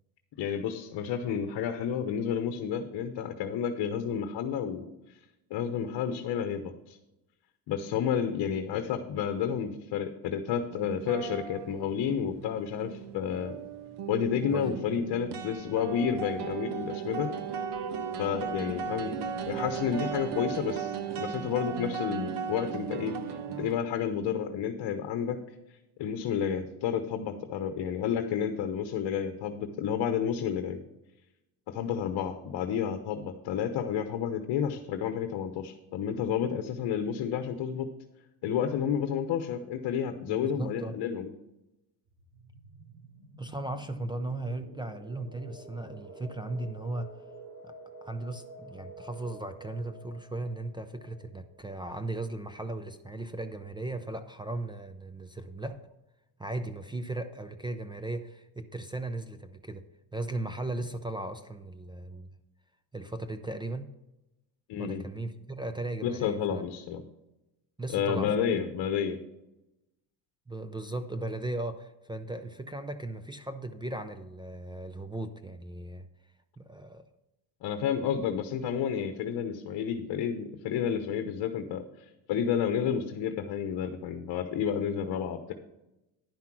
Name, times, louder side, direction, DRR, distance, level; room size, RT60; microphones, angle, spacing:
voice 1, 0.4-4.8 5.5-7.0 7.7-13.6 14.1-17.3 18.2-19.2 19.4-23.1 23.6-25.4 26.0-30.8 31.7-37.9 38.4-41.3 64.7-65.0 66.0-67.0 67.9-69.2 77.6-81.8 82.3-85.5, left 8 dB, 60° left, 7 dB, 1.0 m, -30 dB
sound 1, 10.7-23.7, right 6 dB, 60° right, 1.1 m, -36 dB
voice 2, 14.5-15.0 40.3-40.9 43.4-47.1 47.6-47.7 48.0-55.8 56.4-59.8 60.1-62.3 62.9-63.9 64.8-66.6 67.8-68.3 70.5-76.1 76.6-77.0, right 2 dB, 10° right, 10 dB, 0.5 m, -37 dB
sound 2, 42.1-52.6, right 2 dB, 30° right, 3.7 m, -50 dB
10.5 x 5.8 x 6.0 m, 0.92 s
cardioid pair, 110°, 46 cm